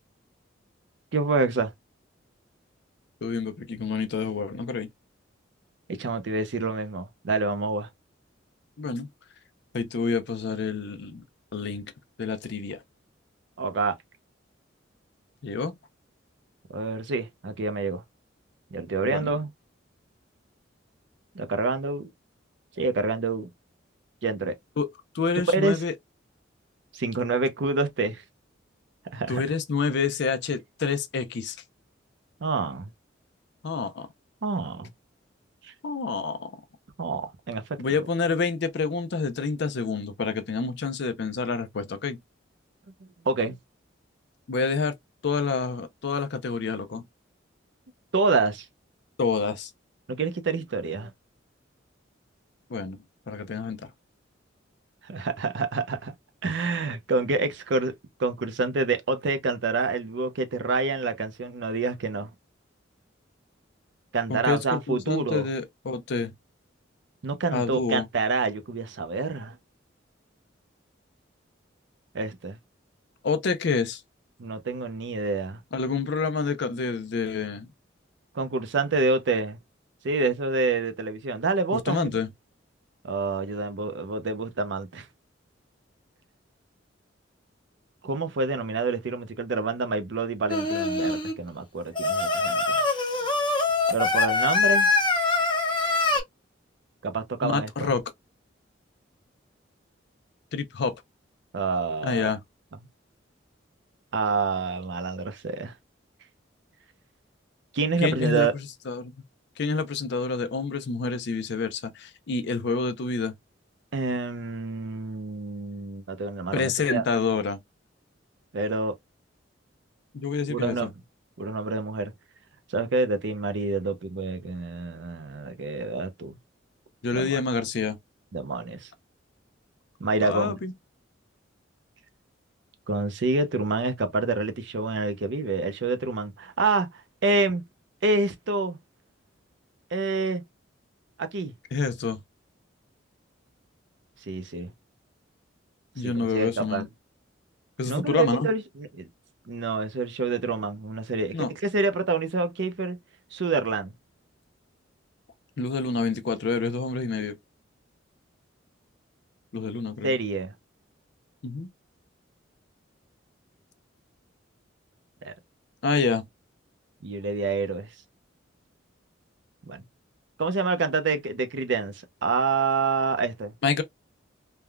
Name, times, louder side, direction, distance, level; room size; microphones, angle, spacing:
voice 1, 1.1-1.7 5.9-7.9 13.6-14.0 16.7-18.0 18.7-19.5 21.3-22.1 22.8-23.5 24.2-24.5 25.5-25.8 26.9-28.2 29.1-29.4 32.4-32.9 34.4-34.9 35.6-35.7 37.0-37.8 43.2-43.6 48.1-48.7 50.1-51.1 55.1-56.1 56.4-57.9 58.2-62.3 64.1-65.5 67.2-69.6 72.1-72.6 74.4-75.6 78.3-79.6 80.0-82.1 83.0-85.1 88.0-92.6 93.9-94.9 97.0-97.9 101.5-102.3 104.1-105.7 107.7-108.5 113.9-117.0 118.5-119.0 120.5-120.9 121.4-122.1 122.7-126.4 127.1-127.4 128.3-128.9 130.0-130.5 132.9-136.9 137.2-137.6 138.0-138.8 139.9-140.4 141.2-141.5 144.3-144.7 146.0-146.8 147.9-149.1 149.5-153.0 153.3-153.9 160.0-160.5 165.2-165.3 167.0-167.9 169.7-169.8 170.4-173.5, right 3 dB, 65° right, 0.5 m, -27 dB
voice 2, 3.2-4.9 8.8-9.1 9.7-11.2 11.5-11.9 12.2-12.8 15.4-15.7 19.0-19.3 24.8-24.9 25.1-25.9 29.3-31.6 33.6-34.1 35.8-36.6 37.8-42.2 44.5-44.9 45.2-47.0 49.2-49.7 52.7-53.0 53.3-53.8 64.3-66.3 67.5-68.0 73.2-74.0 75.7-77.7 81.7-82.3 97.4-98.0 100.5-100.9 102.0-102.4 108.0-108.5 108.9-109.1 109.6-113.3 116.5-117.6 120.1-120.9 127.0-128.0 130.2-130.7 141.7-142.2 146.0-146.9 147.8-148.5 151.3-151.5 155.6-157.4 159.5-160.1 161.4-161.7 165.8-166.2 173.6-173.8, left 4 dB, 65° left, 0.5 m, -28 dB
Singing, 90.5-91.3 92.0-96.2, left 3 dB, 25° left, 0.9 m, -24 dB
3.3 x 2.2 x 2.2 m
head